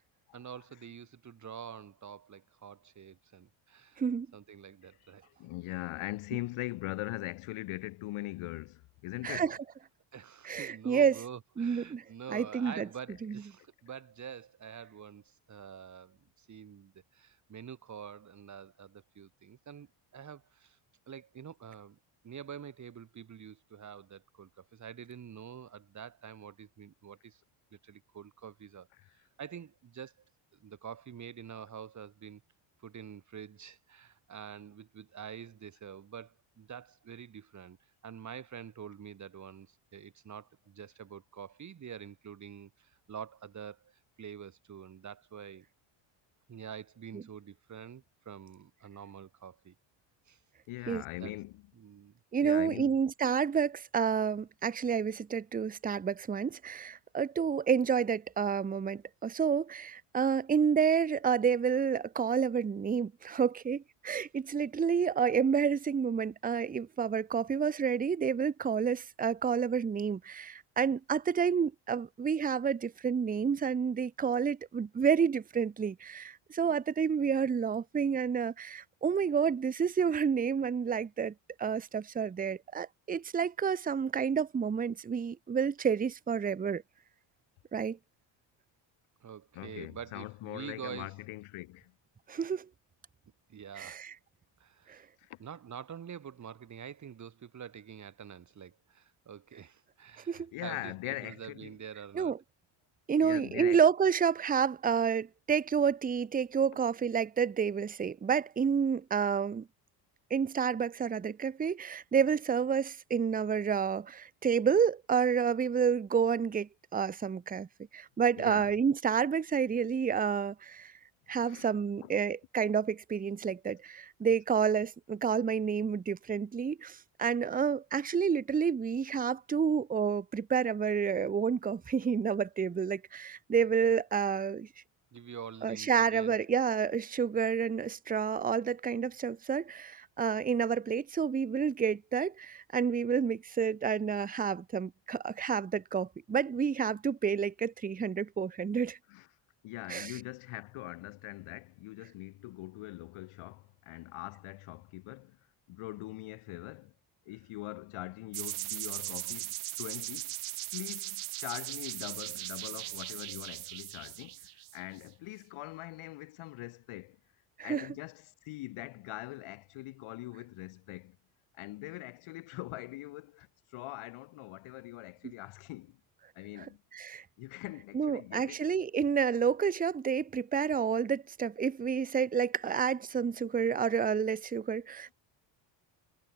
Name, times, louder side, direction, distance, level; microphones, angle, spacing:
voice 1, 0.3-4.0 4.3-5.3 10.1-19.9 20.1-20.8 21.1-22.0 22.2-27.4 27.7-28.9 29.4-30.1 30.6-32.4 32.8-37.8 38.0-45.7 46.5-49.7 50.3-50.4 50.8-51.3 51.8-52.2 89.2-91.1 93.5-94.0 94.6-95.0 95.4-102.3 135.1-136.4, right 8 dB, 35° right, 2.3 m, -47 dB
voice 2, 5.2-9.5 12.7-12.8 50.7-51.6 52.4-52.9 89.5-91.9 95.2-95.4 100.3-101.7 103.2-103.8 118.4-118.7 121.3-121.7 122.0-122.2 149.1-149.3 149.6-155.4 155.7-156.9 157.3-160.3 160.7-167.2 167.6-171.2 171.5-176.0 176.4-176.8 177.4-178.6, left 18 dB, 75° left, 5.7 m, -42 dB
voice 3, 9.2-9.6 10.4-11.2 11.6-12.0 12.3-12.9 13.2-13.4 47.1-47.2 50.9-51.0 52.3-81.3 81.6-86.8 87.7-88.0 92.3-92.7 93.8-94.1 94.9-95.0 100.3-100.5 102.2-102.4 103.1-109.7 110.3-117.7 117.9-120.9 121.3-134.7 135.6-149.0 149.9-150.1 167.6-167.9 176.9-177.2 177.9-185.1, right 7 dB, 15° right, 0.7 m, -29 dB
sound 1, 158.3-165.0, right 21 dB, 75° right, 1.0 m, -39 dB
cardioid pair, 125°, 50 cm